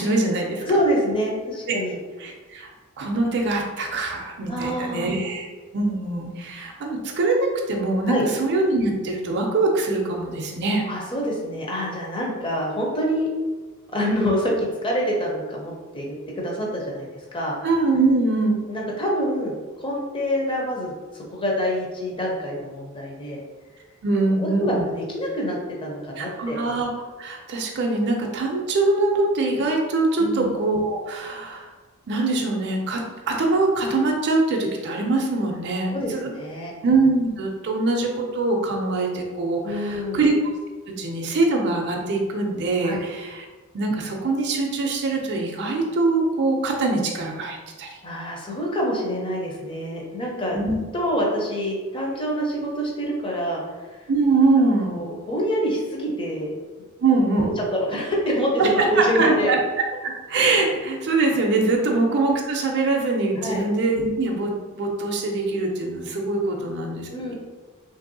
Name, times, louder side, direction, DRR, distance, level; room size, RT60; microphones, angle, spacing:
voice 1, 0.0-0.6 1.7-1.8 2.2-2.7 3.0-5.5 5.7-10.9 17.6-18.6 24.0-24.9 26.2-26.9 27.2-31.7 32.1-36.3 36.8-40.3 40.9-43.4 43.7-48.0 50.5-50.8 54.1-55.0 57.0-57.5 58.6-67.3, right 3 dB, 50° right, 1 dB, 0.4 m, -23 dB
voice 2, 0.6-2.0 4.5-5.1 8.1-8.2 10.9-13.3 13.9-17.5 18.7-23.4 24.3-24.8 25.1-26.6 30.2-30.5 35.9-36.7 39.6-40.2 42.8-43.0 48.0-50.6 50.9-54.1 54.9-56.5 57.6-59.5 61.7-62.0 63.4-63.7 67.1-67.3, equal, 20° left, -2 dB, 0.6 m, -26 dB
3.2 x 2.6 x 2.6 m, 1.3 s
head